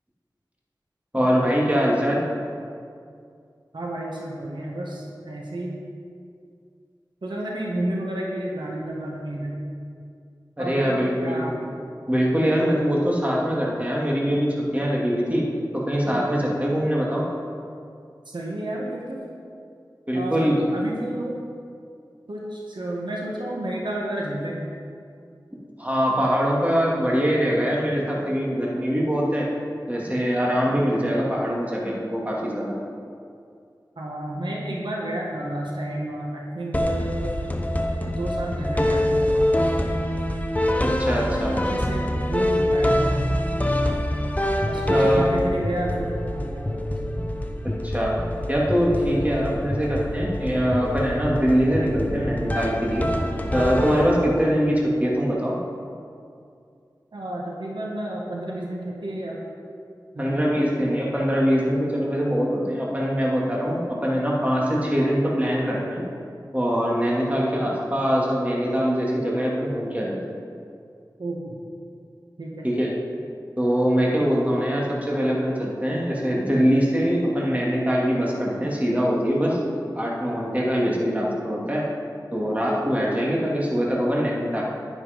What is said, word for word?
और भाई क्या हालचाल। हाँ भाई, सब बढ़िया है। बस ऐसे ही सोच रहा था कहीं घूमने वगैरह के लिए प्लानिंग कर पाना कहीं पे। आप अरे यार, बताओ क्या। बिल्कुल। बिल्कुल यार, मैं वो तो साथ में करते हैं यार, मेरी भी अभी छुट्टियां लगी हुई थी। तो कहीं साथ में चलते हैं घूमने, बताओ। सही है यार, फिर तो। बिल्कुल। आ, अभी तो कुछ मैं सोच रहा हूँ नैनीताल वगैरह चलते हैं। हाँ, पहाड़ों का बढ़िया ही रहेगा यार मेरे हिसाब से, क्योंकि गर्मी भी बहुत है तो ऐसे आराम भी मिल जाएगा पहाड़ों में जाके अपन को काफी ज्यादा। हाँ, मैं एक बार गया था लास्ट टाइम, आई थिंक दो साल पहले गया था मैं वहाँ पे। अच्छा तो अच्छा। अच्छे से घूम नहीं पाया मैं। बस कुछ अ, घूमने के लिए गया फिर। अच्छा। या तो ठीक है यार, अपन ऐसे करते हैं, या अपन है ना दिल्ली से निकलते हैं नैनीताल के लिए। अ, तुम्हारे पास कितने दिन की छुट्टी है, तुम बताओ। हाँ, तकरीबन पंद्रह बीस दिन छुट्टी है यार। पंद्रह बीस दिन या पंद्रह बीस दिन तो चलो वैसे बहुत होते हैं। अपन, मैं बता रहा हूँ, अपन है ना पाँच से छह दिन का प्लान करते हैं और नैनीताल के आसपास और नैनीताल जैसी जगह अपन घूम के आ जाते हैं। ओके, ठीक है। ठीक है। तो मैं क्या बोलता हूँ ना यार, सबसे पहले अपन चलते हैं ऐसे दिल्ली से अपन नैनीताल की बस करते हैं, सीधा होती है बस। आठ नौ घंटे का ही वैसे भी रास्ता होता है। तो रात को बैठ जाएंगे ताकि सुबह तक अपन नैनीताल आ जाए।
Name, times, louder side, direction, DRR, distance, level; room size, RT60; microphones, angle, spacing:
voice 1, 1.1-2.2 10.6-11.4 12.1-15.5 15.7-17.2 20.1-20.7 25.8-29.5 29.9-32.7 40.8-41.5 44.9-45.3 47.6-48.1 48.5-53.1 53.5-55.6 60.2-66.0 66.5-70.2 72.6-72.9 73.6-79.6 80.0-81.8 82.3-84.6, equal, 20° right, -4 dB, 2.8 m, -23 dB
voice 2, 3.7-5.8 7.2-9.6 10.6-11.6 18.3-19.2 20.1-21.4 22.3-24.6 34.0-37.4 38.0-39.8 41.2-43.3 44.6-47.2 54.2-54.3 57.1-59.4 60.1-60.8 71.2-71.6 72.4-72.7, right 1 dB, 80° right, -3 dB, 1.8 m, -31 dB
sound 1, 36.7-54.5, left 1 dB, 20° left, 0.9 m, -25 dB
11.0 x 9.8 x 5.4 m, 2.4 s
wide cardioid pair, 50°, 8 cm